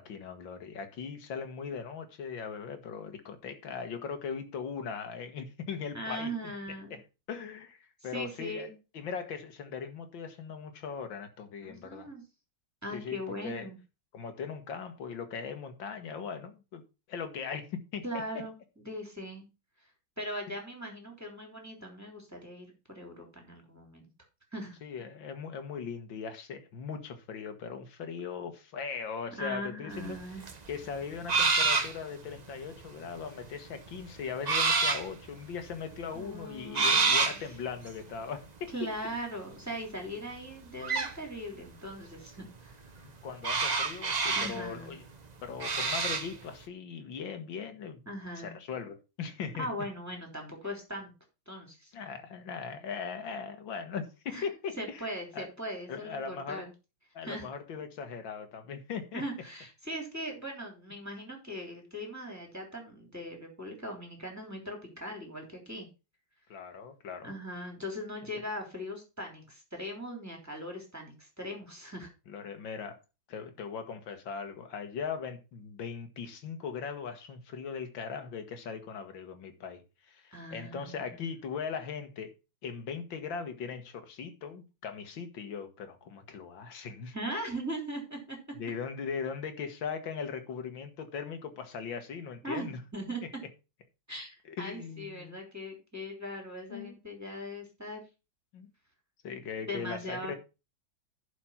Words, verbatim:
Aquí no, Glory. Aquí salen muy de noche a beber, pero discoteca, yo creo que he visto una en, en el país. Ajá. Pero Sí, sí, eh, sí. y mira que se- senderismo estoy haciendo mucho ahora en estos días, en verdad. Ujú. Sí, Ah, sí, qué porque bueno. como tiene un campo y lo que hay es montaña, bueno, es lo que hay. Claro, dice. Pero allá me imagino que es muy bonito. A mí me gustaría ir por Europa en algún momento. Sí, e- es muy, es muy lindo y hace mucho frío, pero un frío feo. O sea, te estoy diciendo Ajá. que salir de una temperatura de treinta y ocho grados a meterse a quince y a veces se mete a ocho. Un día se metió a uno y, y era y era Uy, temblando que estaba. claro. O sea, y salir ahí debe ser terrible, entonces. Cuando hace frío, sí, pero Ajá, oye, pero con un abriguito así, bien, bien, eh, se ajá. resuelve. Ah, bueno, bueno, tampoco es tanto, entonces. Nah, nah, eh, eh, bueno. Se puede, se A, puede, eso es lo a lo mejor, importante. a lo mejor te he exagerado también. Sí, es que, bueno, me imagino que el clima de allá tam- de República Dominicana es muy tropical, igual que aquí. Claro, claro. Ajá, entonces no Ente- llega a fríos tan extremos ni a calores tan extremos. Lore, mira, te, te voy a confesar algo. Allá vein- veinticinco grados hace un frío del carajo que hay que salir con abrigo en mi país. Entonces aquí Ah, tú ves a la gente en veinte grados y tienen shortcito, camisita y yo, pero ¿cómo es que lo hacen? ¿De dónde, de dónde que sacan el recubrimiento térmico para salir así? No entiendo. ay, sí, ¿verdad? Qué, qué raro, esa gente ya debe estar Sí, que, que la demasiado. sangre,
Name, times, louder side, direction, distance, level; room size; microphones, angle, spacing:
voice 1, 0.0-6.5 6.9-7.0 7.3-12.1 12.9-13.7 14.1-16.8 17.1-18.2 24.8-30.2 30.7-38.7 43.0-45.0 45.4-48.0 48.4-49.7 51.9-55.1 55.3-55.5 55.9-56.7 57.1-59.2 66.5-67.3 68.4-68.5 72.3-73.0 73.3-82.3 82.6-87.1 88.6-92.8 94.5-95.4 96.7-97.0 98.5-98.7 99.2-100.4, left 6 dB, 70° left, 2.2 m, -39 dB
voice 2, 5.9-7.0 8.1-8.7 11.6-12.2 12.8-13.8 18.0-19.4 20.2-24.0 24.5-24.8 29.4-30.5 36.1-37.1 38.7-42.8 44.3-44.9 48.1-48.5 49.6-51.1 51.5-51.9 54.3-54.5 54.8-56.7 57.2-57.5 59.1-65.9 67.2-72.1 80.3-81.2 87.1-88.4 92.4-93.2 94.1-98.0 99.7-100.3, equal, 10° right, 3.3 m, -40 dB
sound 1, 30.0-30.1 30.4-32.0 32.5-32.8 33.3-34.0 34.5-35.1 35.9-36.0 36.2-36.3 36.8-37.4 37.9-38.1 40.8-41.1 43.4-44.6 45.6-46.4, right 4 dB, 35° right, 0.6 m, -27 dB
11.0 x 5.0 x 5.7 m
omnidirectional pair, 2.2 m